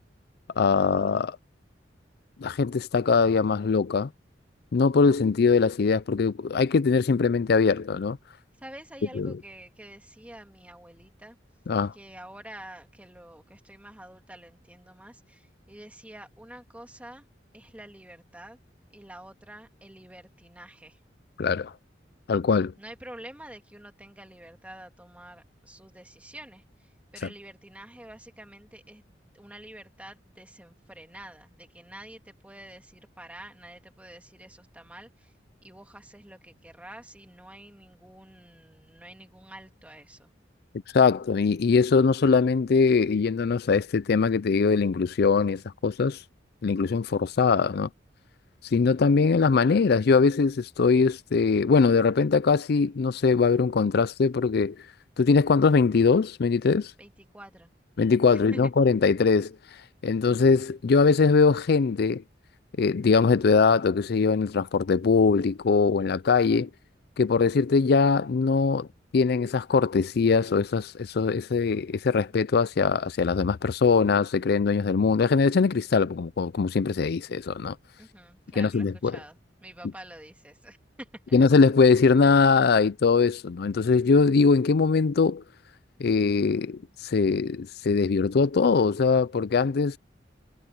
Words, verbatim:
ah, la gente está cada día más loca, no por el sentido de las ideas, porque hay que tener siempre mente abierta, ¿no? ¿Sabes? Hay algo Eh, que, que decía mi abuelita, Ah, que ahora que lo que estoy más adulta lo entiendo más, y decía, una cosa es la libertad y la otra el libertinaje. claro, tal cual. No hay problema de que uno tenga libertad a tomar sus decisiones, pero el Exacto. libertinaje básicamente es una libertad desenfrenada, de que nadie te puede decir para, nadie te puede decir eso está mal y vos haces lo que querrás y no hay ningún no hay ningún alto a eso. Exacto, y, y eso no solamente yéndonos a este tema que te digo de la inclusión y esas cosas, la inclusión forzada, ¿no? Sino también en las maneras. Yo a veces estoy, este, bueno, de repente acá sí, no sé, va a haber un contraste porque tú tienes cuántos, veintidós, veintitrés, veinticuatro. veinticuatro y son cuarenta y tres. Entonces, yo a veces veo gente, eh, digamos de tu edad o qué sé yo, en el transporte público o en la calle, que por decirte ya no tienen esas cortesías o esas, eso, ese, ese respeto hacia, hacia las demás personas, se creen dueños del mundo. La generación de cristal, como, como, como siempre se dice eso, ¿no? Ujú, Que no claro, se lo he les puede, escuchado. Mi papá lo dice eso. que no se les puede decir nada y todo eso, ¿no? Entonces yo digo, ¿en qué momento eh, se, se desvirtuó todo? O sea, porque antes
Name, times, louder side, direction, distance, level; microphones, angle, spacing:
voice 1, 0.6-1.4 2.4-4.1 4.7-8.2 9.2-9.3 11.7-11.9 21.4-21.7 22.3-22.7 40.9-46.2 46.6-47.9 48.6-54.7 55.2-56.9 58.0-59.5 60.0-62.2 62.8-66.7 67.2-68.9 69.1-77.8 78.6-79.2 81.3-85.4 86.0-90.0, left 4 dB, 60° left, 0.4 m, -22 dB
voice 2, 8.6-11.4 11.9-17.3 17.5-18.6 18.9-21.0 22.8-29.1 29.3-35.3 35.6-40.3 57.0-57.7 58.3-58.7 78.0-81.4, right 1 dB, 10° right, 2.0 m, -47 dB
head